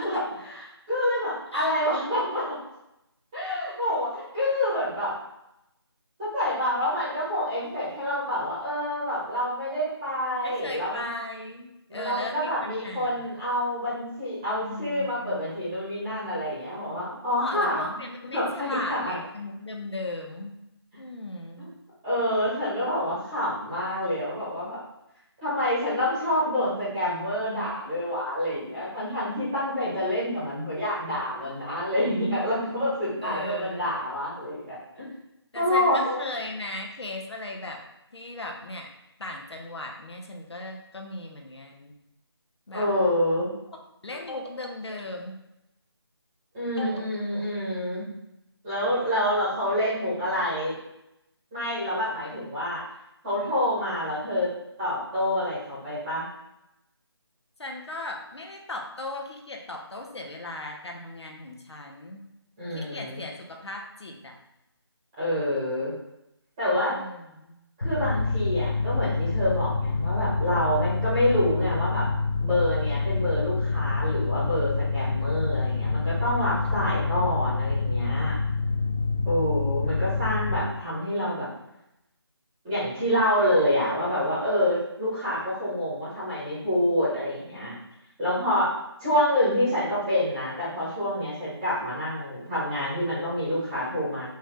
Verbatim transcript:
ก็เลยแบบอะไรวะโอ้โหก็คือเหมือนแบบจะจ่ายตังค์แล้วมันก็ส่งเอฟเฟกต์ให้เราก่อนว่าเออแบบเราไม่ได้ไปไม่เคยไปแล้วเออเราก็เริ่มมีแบบมีคปัญหานเอาบัญชีเอาชื่อมาเปิดบัญชีนู่นนี่นั่นอะไรอย่างเงี้ยบอกว่าอ๋ออ๋อไอ้ค่ะพวกเนี้ยมันไม่แบบฉลาดไงมันเดิมๆอืมเออฉันก็บอกว่าขำมากเลยว่าแบบว่าแบบทำไมฉันต้องชอบโดนสแกมเมอร์ด่าด้วยวะอะไรอย่างเงี้ยทั้งทงที่ตั้งใจจะเล่นกับมันเพราะอยากด่ามันนะอะไรอย่างเงี้ยแล้วก็แบบสุดเท้ายโดนมันด่าออ วะอะไรอย่างเงี้ยตแต่ลฉันก็กเคยนะเคสอะไรแบบที่แบบเนี่ยต่างจังหวัดเนี่ยฉันก็ก็มีเหมือนกันแบเบออเล่นมุกเดิมอืมอืมอืมแล้วแล้วแล้วเขาเล่นมุกอะไรไม่แล้วแบบหมายถึงว่าเขาโทรมาแล้วเธอตอบโต้อะไรเขาไปปะๆฉันก็ไม่ได้ตอบโต้ขี้เกียจตอบโต้เสียเวลาการทำงานของฉันอืขี้เกียจเสียมสุขภาพจิตอ่ะเออแต่ว่าอืมคือบางทีอ่ะก็เหมือนที่เธอบอกไงว่าแบบเราแม่งก็ไม่รู้ไงว่าแบบเบอร์เนี้ยเป็นเบอร์ลูกค้าหรือว่าเบอร์สแกมเมอร์อะไรเงี้ยมันก็ต้องรับสายก่อนอะไรเงี้ยโอ้มันก็สร้างแบบทำให้เราแบบ อย่างที่เล่าเลยอะว่าแบบว่าเออลูกค้าก็คงงงว่าทำไมไม่พูดอะไรอย่างเงี้ยแล้วพอช่วงหนึ่งที่ฉันก็เป็นนะแต่พอช่วงเนี้ยฉันกลับมานั่งทำงานที่มันต้องมีลูกค้าโทรมา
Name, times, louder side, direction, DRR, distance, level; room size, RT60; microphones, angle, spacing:
voice 1, 0.0-2.6 3.3-5.1 6.2-11.1 11.9-17.9 18.3-19.2 21.6-21.7 22.0-24.8 25.4-35.1 35.5-36.2 42.7-43.5 46.5-48.0 48.6-50.7 51.5-52.8 53.2-54.5 54.8-56.3 62.6-63.2 65.2-65.9 66.6-66.9 67.8-72.1 72.4-78.4 79.2-81.5 82.6-87.7 88.2-88.7 89.0-94.3, left 1 dB, 5° right, -12 dB, 1.1 m, -27 dB
voice 2, 10.4-13.3 14.6-15.4 17.4-20.5 21.0-21.7 33.2-33.9 35.5-37.8 38.1-38.9 39.2-42.0 42.7-42.9 44.0-45.4 46.8-46.9 57.6-62.2 62.7-64.4 66.9-67.6 76.6-77.2, left 2 dB, 75° left, 1 dB, 0.9 m, -37 dB
Mechanical fan, 67.8-80.6, left 4 dB, 30° left, 0.5 m, -27 dB
5.5 x 2.9 x 3.1 m, 0.86 s
figure-of-eight pair, 170°, 14 cm